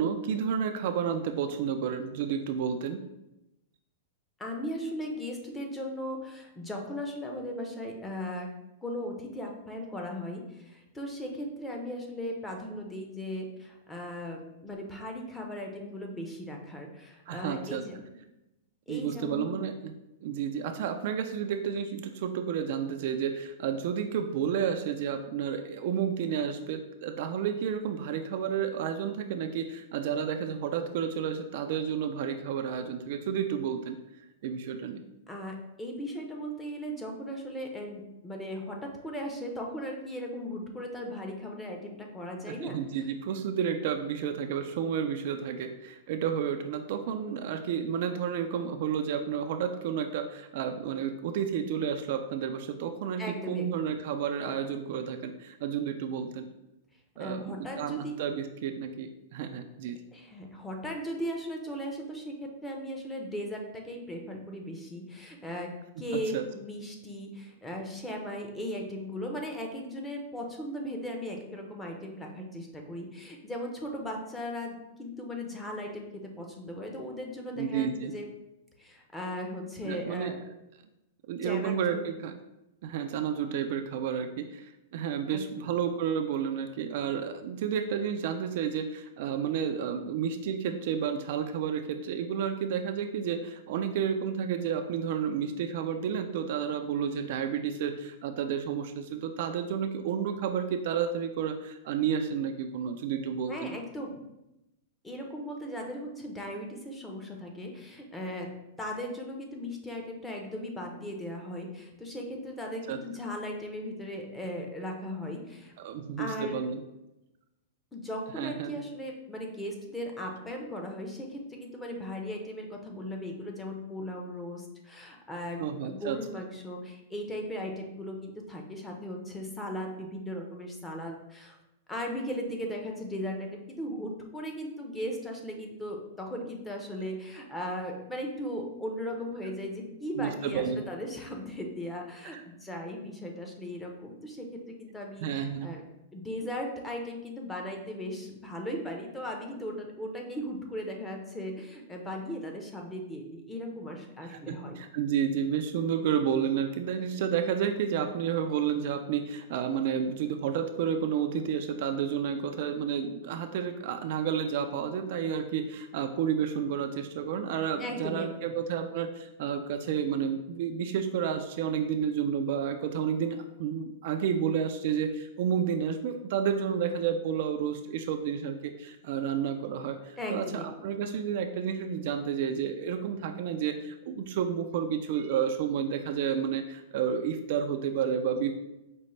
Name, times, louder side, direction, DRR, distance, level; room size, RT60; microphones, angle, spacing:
voice 1, 0.0-3.0 17.3-17.8 18.9-19.9 20.2-34.0 34.4-35.0 42.5-56.5 57.2-60.0 66.3-66.4 77.6-78.1 79.8-80.3 81.3-82.4 82.8-103.7 112.9-113.0 115.8-116.8 118.4-118.8 125.6-126.2 140.2-140.8 142.3-142.4 145.2-145.8 154.3-188.5, right 8 dB, 60° right, 7 dB, 0.3 m, -31 dB
voice 2, 4.4-8.5 8.8-18.1 18.9-19.5 35.3-43.0 53.2-54.0 57.2-58.2 60.1-78.3 78.8-80.4 81.4-82.1 85.3-85.7 103.5-104.2 105.0-108.5 108.8-116.6 117.9-131.6 131.9-145.8 146.1-154.8 167.8-168.6 180.2-181.0, equal, 10° left, 1 dB, 0.6 m, -37 dB
5.1 x 2.1 x 3.1 m, 0.90 s
hypercardioid pair, 140°, 0 cm